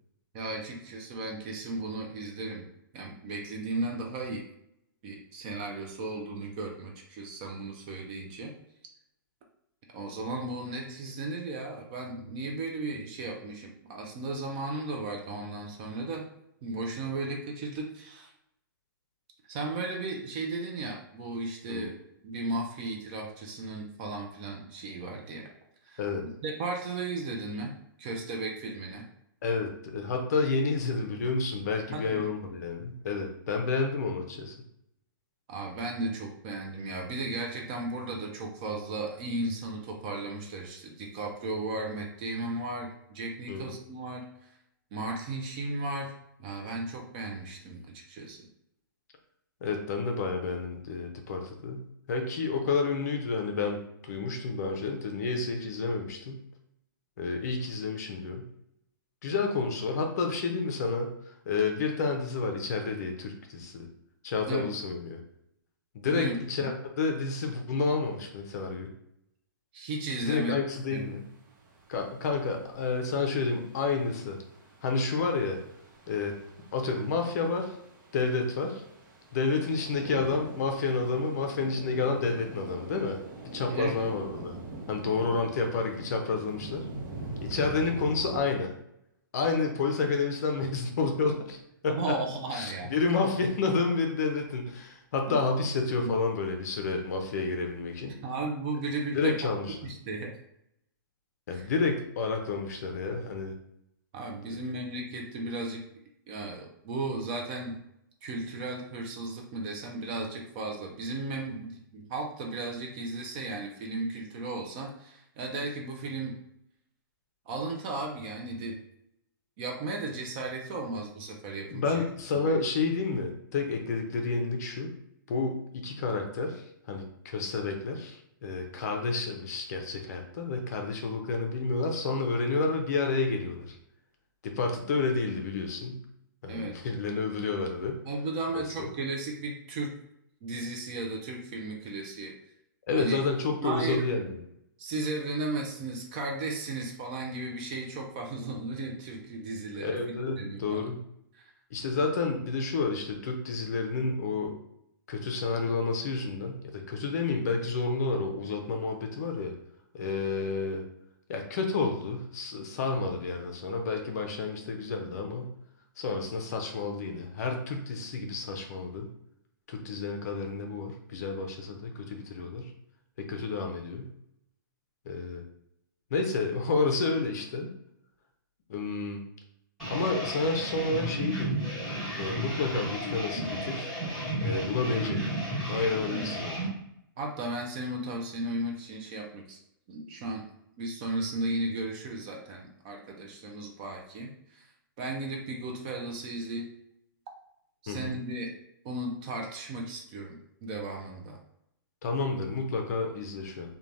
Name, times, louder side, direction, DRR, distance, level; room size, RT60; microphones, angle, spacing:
voice 1, 0.3-2.7 2.9-4.5 5.0-8.5 9.9-16.2 16.6-18.3 19.5-22.0 22.2-25.5 25.8-26.0 26.4-27.7 28.0-29.1 31.9-32.3 35.5-44.5 44.9-46.1 46.4-48.5 64.5-64.6 66.1-66.7 69.7-70.5 70.9-71.0 83.7-84.1 91.9-92.9 95.3-95.4 96.0-96.1 98.2-99.5 99.8-100.3 101.5-101.7 104.1-105.8 106.3-107.8 108.2-116.4 117.5-118.8 119.6-122.0 122.4-122.6 136.5-136.8 138.0-139.9 140.4-142.3 142.9-143.2 143.6-144.1 144.8-150.0 150.4-150.8 151.3-151.5 185.1-185.2 186.1-186.5 187.2-189.6 189.9-190.4 190.8-194.7 195.0-196.7 197.8-198.6 198.8-201.4, right 2 dB, 25° right, 1 dB, 0.3 m, -35 dB
voice 2, 29.4-34.6 43.5-43.8 49.6-56.4 57.2-58.5 59.2-63.9 64.2-65.2 65.9-68.9 70.2-71.2 71.9-74.4 74.8-75.6 76.1-76.4 76.7-77.8 78.1-78.8 79.3-83.2 83.4-84.6 84.9-86.9 87.4-88.7 89.3-91.6 91.8-92.2 92.5-98.2 99.1-99.8 101.5-103.5 104.5-104.6 105.4-105.5 121.6-124.9 125.3-133.8 134.4-136.0 136.4-138.0 138.5-138.9 142.9-144.4 149.7-151.0 151.7-154.5 155.1-159.5 159.9-160.8 161.3-165.5 166.0-169.1 169.7-172.7 173.2-174.1 175.1-175.4 176.1-177.7 178.7-179.2 179.9-181.6 182.1-183.9 184.4-185.2 185.7-186.6 197.9-198.1 202.0-203.8, left 4 dB, 50° left, 3 dB, 0.5 m, -30 dB
sound 1, 70.9-88.4, right 3 dB, 60° right, 0.8 m, -43 dB
sound 2, 179.8-186.7, right 1 dB, ahead, 1.1 m, -33 dB
3.1 x 2.2 x 2.5 m, 0.78 s
hypercardioid pair, 160°, 12 cm